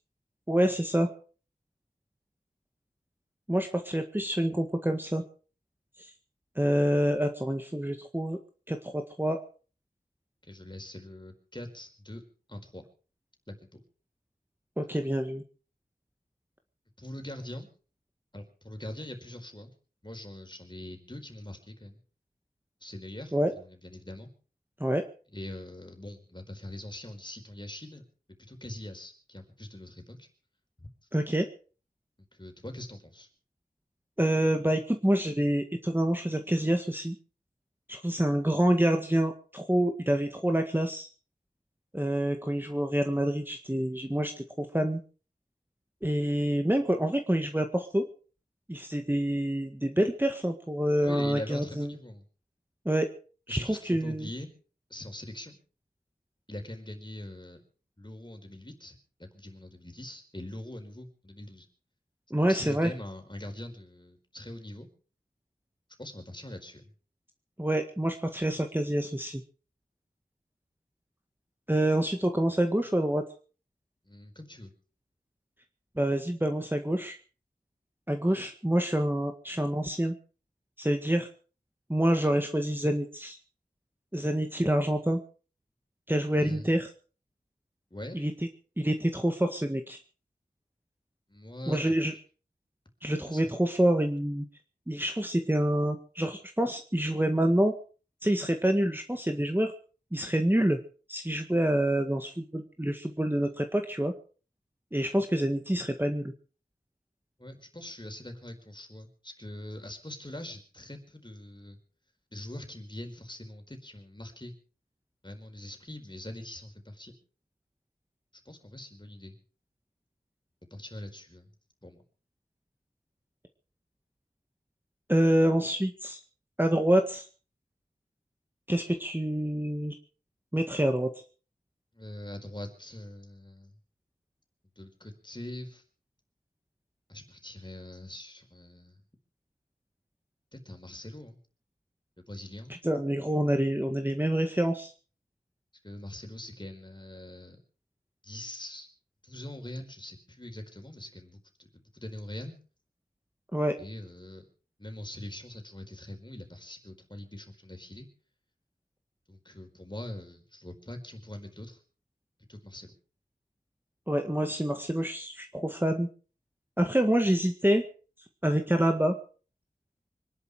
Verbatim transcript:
Ouais, c'est ça. Moi, je partirais plus sur une compo comme ça. Heu, attends, il faut que je trouve quatre trois trois. Et je laisse, c'est le quatre deux un trois, la compo. OK, bien vu. Pour le gardien, alors pour le gardien, il y a plusieurs choix. Moi, j'en j'en ai deux qui m'ont marqué quand même. C'est Neuer, Ouais, bien, bien évidemment. ouais. Et euh, bon, on va pas faire les anciens en citant Yachine, mais plutôt Casillas, qui est un peu plus de notre époque. OK. Donc euh, toi, qu'est-ce que t'en penses? Heu, bah, écoute, moi, je vais étonnamment choisir Casillas aussi. Je trouve que c'est un grand gardien, trop il avait trop la classe. Heu, quand il jouait au Real Madrid, j'étais j'ai moi, j'étais trop fan et même quand en vrai, quand il jouait à Porto, il faisait des des belles perfs, hein, pour, heu, Oui, un il avait un très bon gardien. niveau, hein. Ouais, Et je puis, trouve ce qu'il faut pas que oublier, c'est en sélection. Il a quand même gagné euh, l'Euro en deux mille huit, la Coupe du Monde en deux mille dix, et l'Euro à nouveau en deux mille douze. Donc ouais, c'est c'est quand vrai. même un, un gardien de très haut niveau. Je pense qu'on va partir là-dessus. Ouais, moi, je partirais sur Casillas aussi. Heu, ensuite, on commence à gauche ou à droite? Hum, comme tu veux. Bah, vas-y, balance à gauche. À gauche, moi, je suis un je suis un ancien. Ça veut dire, moi, j'aurais choisi Zanetti. Zanetti, l'Argentin, qui a joué à Euh, l'Inter. ouais, Il était il était trop fort, ce mec. Moi, moi, je je je le trouvais trop fort. Il il je trouve que c'était un genre, je pense, il jouerait maintenant, tu sais, il serait pas nul. Je pense qu'il y a des joueurs, ils seraient nuls s'ils jouaient, heu, dans ce football le football de notre époque, tu vois? Et je pense que Zanetti serait pas nul. ouais, je pense que je suis assez d'accord avec ton choix. Parce que à ce poste-là, j'ai très peu de, de joueurs qui me viennent forcément en tête, qui ont marqué vraiment les esprits, mais Zanetti en fait partie. Je pense qu'en vrai, c'est une bonne idée. On partirait là-dessus, hein, pour moi. Heu, ensuite, à droite, qu'est-ce que tu mettrais à droite? Euh, à droite, euh, de l'autre côté, ah, je partirais euh, sur euh, peut-être un Marcelo, hein, le Brésilien. Putain, mais gros, on a les on a les mêmes références. Parce que Marcelo, c'est quand même euh, dix, douze ans au Real, je sais plus exactement, mais c'est quand même beaucoup, de- beaucoup d'années au Real. Ouais, Et euh, même en sélection, ça a toujours été très bon. Il a participé aux trois Ligues des Champions d'affilée. Donc euh, pour moi, euh, je vois pas qui on pourrait mettre d'autre plutôt que Marcelo. ouais, moi aussi, Marcelo, je suis je suis trop fan. Après, moi, j'hésitais avec Alaba.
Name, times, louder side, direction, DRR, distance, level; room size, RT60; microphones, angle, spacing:
voice 1, 0.5-1.1 3.5-5.2 6.0-6.1 6.6-8.4 8.7-9.4 14.8-15.4 23.3-23.5 24.8-25.0 31.1-31.5 34.2-37.2 37.9-41.1 41.9-45.0 46.0-48.1 48.7-51.9 52.9-53.1 53.5-54.3 62.3-62.9 67.6-69.4 71.7-73.3 76.0-77.2 78.1-80.1 80.8-81.3 81.9-83.4 84.1-85.2 86.1-86.9 88.1-88.3 88.8-90.0 91.7-92.1 93.0-94.5 94.9-97.7 98.2-99.7 100.1-100.8 101.1-104.1 104.9-106.3 125.1-126.2 126.6-127.3 128.7-130.0 130.5-131.1 142.8-144.9 153.5-153.8 164.1-166.1 166.8-167.8 168.4-169.2, right 1 dB, 15° right, 5 dB, 1.8 m, -27 dB
voice 2, 10.4-12.2 12.5-12.8 13.5-13.8 17.0-17.7 18.3-19.7 20.0-22.0 22.8-24.3 25.3-28.0 28.5-30.3 30.8-30.9 32.3-33.3 51.0-52.2 53.5-54.5 54.9-55.6 56.5-57.6 58.0-61.7 62.5-64.9 66.0-66.9 74.0-74.7 86.3-86.7 87.9-88.2 91.3-91.9 93.2-93.5 107.4-111.8 112.3-114.5 115.2-117.1 118.4-119.4 120.7-121.5 121.8-122.0 131.9-133.8 134.8-135.8 137.1-139.0 140.5-141.4 142.2-142.8 145.8-147.6 148.2-148.9 149.2-152.6 153.8-154.5 154.8-158.1 159.3-161.8 162.5-162.9, left 1 dB, 30° left, 5 dB, 4.7 m, -43 dB
25.5 x 11.5 x 4.9 m, 0.40 s
wide cardioid pair, 45°, 16 cm